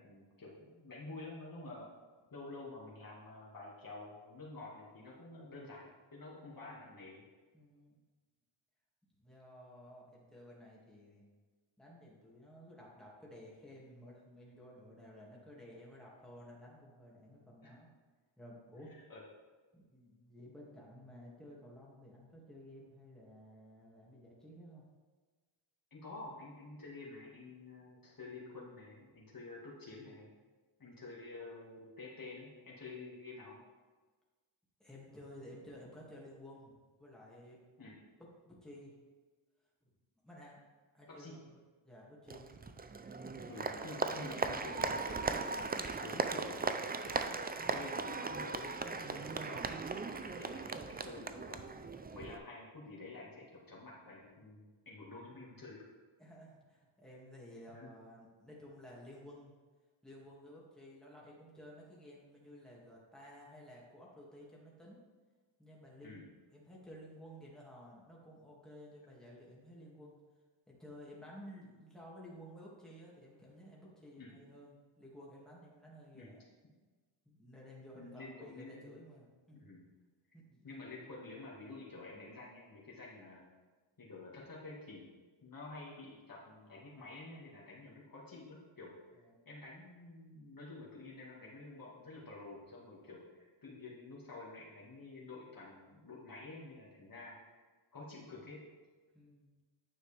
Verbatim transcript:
kiểu bánh vui lắm. Nói chung là lâu lâu mà mình làm ờ, vài kèo nước ngọt này thì nó cũng đơn giản chứ nó cũng không quá là nặng nề. Ừ. Do em chơi bên này thì đánh thì tụi nó cứ đập đập cứ đè em, mỗi lần em vô đội nào là nó cứ đè em nó đập thôi, nên đánh cũng hơi nản cái phần đó. Rồi ủa, Ờ, vậy bên cạnh mà chơi cầu lông thì anh có chơi game hay là làm gì giải trí khác không? anh có anh anh chơi game này, anh ờ, chơi Liên Quân này, anh chơi uh, tốc chiến này, anh chơi uh, tê ép tê nữa. Em chơi game nào? Em chơi thì em chơi em có chơi Liên Quân với lại Ừ. bút bút chi mấy anh anh chơi pê u bê giê. không? Dạ bút chi. Bây giờ hai mươi phút gì đấy là anh sẽ kiểu chóng mặt và anh anh, anh buồn nôn, không biết anh chơi được. Em thì ờ, nói chung là Liên Quân, Liên Quân với pê u bê giê lâu lâu em cũng chơi mấy cái game như là giê tê a hay là Call of Duty trên máy tính. Nhưng mà Ừ. Liên em thấy chơi Liên Quân thì nó ờ nó cũng ok, nhưng mà dạo giờ em thấy Liên Quân em chơi em đánh so với Liên Quân với pê u bê giê á, thì em cảm giác em pê u bê giê Ừ. em hay hơn. Liên Quân em đánh em đánh hơi Ừ. gà, nên em vô em Liên toàn bị người ta chửi Quân. mà. ừ. Nhưng mà Liên Quân nếu mà ví dụ như kiểu em đánh danh ấy, mấy cái danh mà như kiểu là thấp thấp ấy thì nó hay bị gặp cái nhức máy ấy, nên là đánh nhiều lúc khó chịu lắm. Kiểu Dạ. em đánh, nói chung là tự nhiên em đang đánh với bọn rất là pro, xong rồi kiểu tự nhiên lúc sau em lại đánh với đội toàn đội máy ấy, nên là thành ra khó chịu cực ấy. Ừ.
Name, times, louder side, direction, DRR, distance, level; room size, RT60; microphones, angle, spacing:
voice 1, 0.0-1.9 2.3-7.3 17.6-17.7 18.9-19.2 25.9-30.3 30.8-33.6 37.8-38.0 41.1-41.4 43.5-47.2 47.7-51.7 52.1-55.8 57.7-57.9 66.0-66.2 74.2-74.4 76.1-76.3 77.9-79.0 79.5-79.8 80.6-83.4 84.0-85.0 85.4-89.2 89.5-97.6 97.9-98.6, left 2 dB, 45° left, -5 dB, 1.9 m, -50 dB
voice 2, 7.5-8.0 9.2-11.2 11.8-17.9 18.4-18.9 19.7-24.8 34.8-37.6 38.2-38.9 40.2-40.6 40.9-41.6 41.8-42.5 56.2-59.5 60.0-65.0 65.6-70.2 70.7-76.4 77.2-79.7 80.3-80.9 89.1-89.4 99.1-99.5, equal, ahead, -5 dB, 2.2 m, -54 dB
Applause, 42.3-52.4, right 4 dB, 20° right, 0.4 m, -38 dB
9.3 x 6.4 x 3.4 m, 1.4 s
cardioid pair, 85°, 48 cm